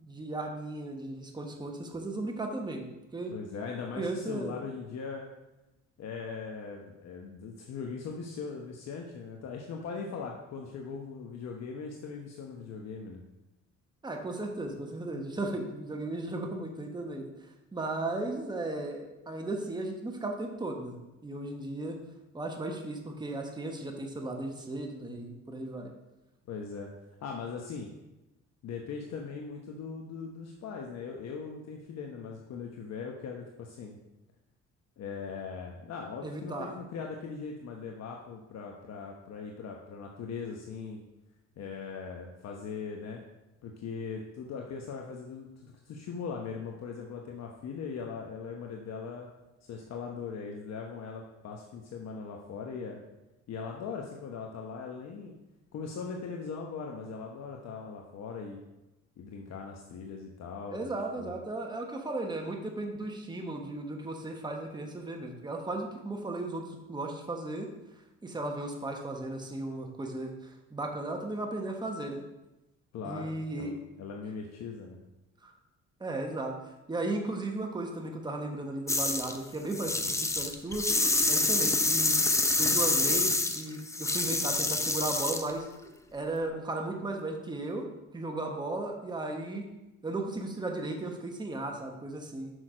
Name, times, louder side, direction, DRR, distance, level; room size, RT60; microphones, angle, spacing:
voice 1, 0.0-3.3 4.0-4.5 14.0-17.3 17.7-21.9 22.3-25.9 36.2-36.8 60.7-67.7 68.2-72.2 73.0-73.7 75.4-75.5 76.0-76.5 76.9-82.2 82.6-85.7 86.1-87.9 88.1-89.7 90.0-92.5, right 2 dB, 15° right, 2 dB, 1.2 m, -35 dB
voice 2, 3.3-5.3 6.0-13.2 26.5-26.9 27.2-27.9 28.6-34.0 35.0-41.0 41.6-43.2 43.6-49.3 49.6-53.0 53.5-55.3 55.7-58.6 59.2-60.9 61.2-61.3 72.9-73.3 73.6-75.0, left 5 dB, 60° left, 1 dB, 1.0 m, -40 dB
water bathroom sink faucet on off, 78.9-79.4 79.7-85.5, left 2 dB, 10° left, 0.6 m, -27 dB
6.5 x 6.0 x 5.0 m, 0.99 s
cardioid pair, 105°, 30 cm